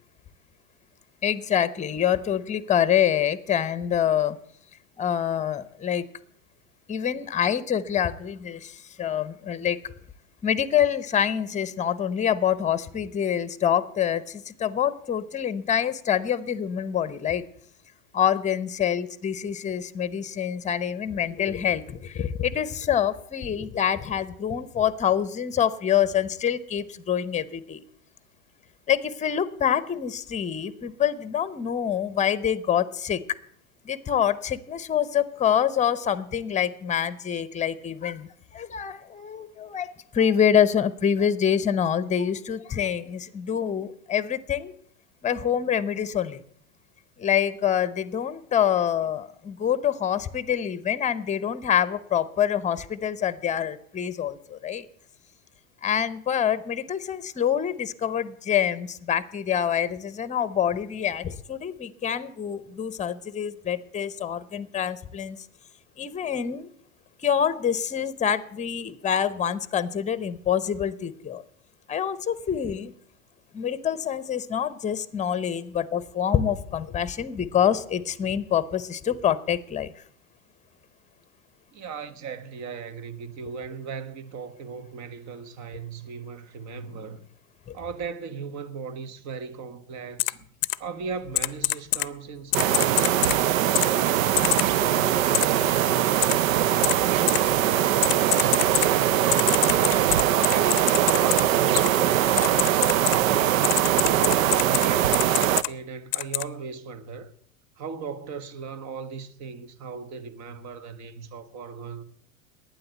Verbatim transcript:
Exactly, you're totally correct, and uh, uh, like even I totally agree. This um, like medical science is not only about hospitals, doctors. It's about total entire study of the human body, like organs, cells, diseases, medicines, and even mental health. It is a field that has grown for thousands of years and still keeps growing every day. Like, if we look back in history, people did not know why they got sick. They thought sickness was the cause or something like magic, like even previous, previous days and all. They used to think, do everything by home remedies only. Like, uh, they don't uh, go to hospital even, and they don't have a proper hospitals at their place also, right? And but medical science slowly discovered germs, bacteria, viruses, and how body reacts. Today we can go do surgeries, blood tests, organ transplants, even cure diseases that we were once considered impossible to cure. I also feel medical science is not just knowledge but a form of compassion because its main purpose is to protect life. Yeah, exactly. I agree with you. And when we talk about medical science, we must remember uh, that the human body is very complex. Uh, we have many systems inside our body, like heart, kidneys, brain, nerves, organs, nervous system, nervous system handles everything. And I always wonder how doctors learn all these things, how they remember the names of organs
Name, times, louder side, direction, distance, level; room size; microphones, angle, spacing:
voice 1, 1.2-4.4 5.0-6.1 6.9-9.8 10.4-17.4 18.1-27.8 28.9-33.2 33.8-44.7 45.2-46.4 47.2-54.9 55.8-65.4 66.0-66.7 67.2-71.4 71.9-72.9 73.5-79.9 87.7-87.8, left 9 dB, 20° left, 0.8 m, -26 dB
voice 2, 81.7-87.3 87.7-90.4 90.8-95.2 95.5-100.1 100.5-103.4 103.9-107.3 107.8-112.0, right 5 dB, 45° right, 1.4 m, -37 dB
Typing, 90.2-90.3 90.6-90.7 91.3-92.1 92.5-93.4 93.7-93.9 94.4-94.6 95.3-95.4 96.2-96.3 96.8-96.9 97.3-97.4 98.0-98.9 99.3-101.4 101.8-101.9 102.4-103.2 103.6-104.9 105.1-105.7 106.1-106.4, left 25 dB, 55° left, 0.6 m, -24 dB
sound 1, 92.5-105.6, right 11 dB, 80° right, 0.7 m, -22 dB
11.5 x 9.5 x 8.1 m
hypercardioid pair, 100°, 40 cm